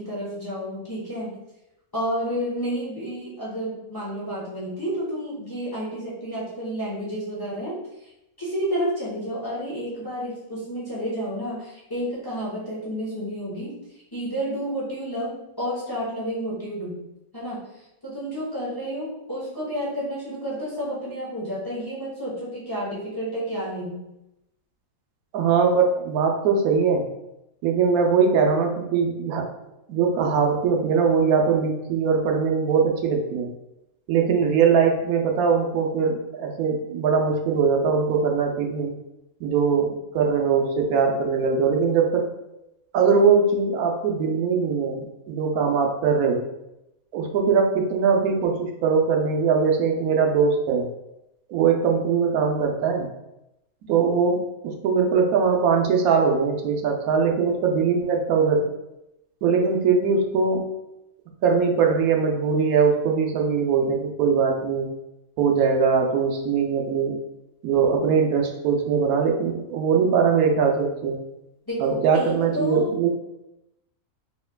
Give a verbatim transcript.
तरफ जाओ, ठीक है? और नहीं भी अगर मान लो बात बनती तो तुम ये आईटी सेक्टर की आजकल लैंग्वेजेस वगैरह है, किसी भी तरफ चले जाओ। अरे एक बार इस उसमें चले जाओ ना, एक कहावत है तुमने सुनी होगी, either do what you love और start loving what you do, है ना? तो तुम जो कर रहे हो उसको प्यार करना शुरू कर दो, सब अपने आप हो जाता है। ये मत सोचो कि क्या डिफिकल्ट है क्या नहीं। हाँ, बट बात तो सही है। लेकिन मैं वही कह रहा हूँ ना, क्योंकि जो कहावतें होती है ना, वो या तो लिखी और पढ़ने में बहुत अच्छी लगती हैं, लेकिन रियल लाइफ में पता है उनको फिर ऐसे बड़ा मुश्किल हो जाता है उनको करना, कि तुम जो कर रहे हो उससे प्यार करने लग जाओ। लेकिन जब तक अगर वो चीज़ आपके दिल में ही नहीं है जो काम आप कर रहे हो, उसको फिर आप कितना भी कोशिश करो करने की। अब जैसे एक मेरा दोस्त है, वो एक कंपनी में काम करता है, तो वो उसको मेरे को लगता है वहाँ पाँच छः साल हो गए हैं, छः सात साल, लेकिन उसका दिल ही नहीं लगता उधर। तो लेकिन फिर भी उसको करनी पड़ रही है, मजबूरी है। उसको भी सब यही बोलते हैं कि कोई बात नहीं, हो जाएगा, तू इसमें ही अपनी जो अपने इंटरेस्ट को इसमें बना। लेकिन हो नहीं पा रहा मेरे ख्याल से उससे। अब देखो क्या एक करना तो चाहिए?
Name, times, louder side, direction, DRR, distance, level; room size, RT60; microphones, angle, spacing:
voice 1, 0.0-1.3 1.9-7.8 8.4-13.8 14.1-17.0 17.3-17.6 18.0-24.0 71.7-72.9, equal, 20° left, -8 dB, 0.9 m, -30 dB
voice 2, 25.3-27.1 27.6-29.5 29.9-33.5 34.1-38.9 39.4-42.3 42.9-46.5 47.1-50.9 51.5-53.1 53.9-58.7 59.4-60.6 61.4-64.9 65.4-67.2 67.6-71.2 71.8-73.1, right 5 dB, 85° right, 2 dB, 1.1 m, -21 dB
4.2 x 3.1 x 2.2 m, 0.88 s
omnidirectional pair, 1.5 m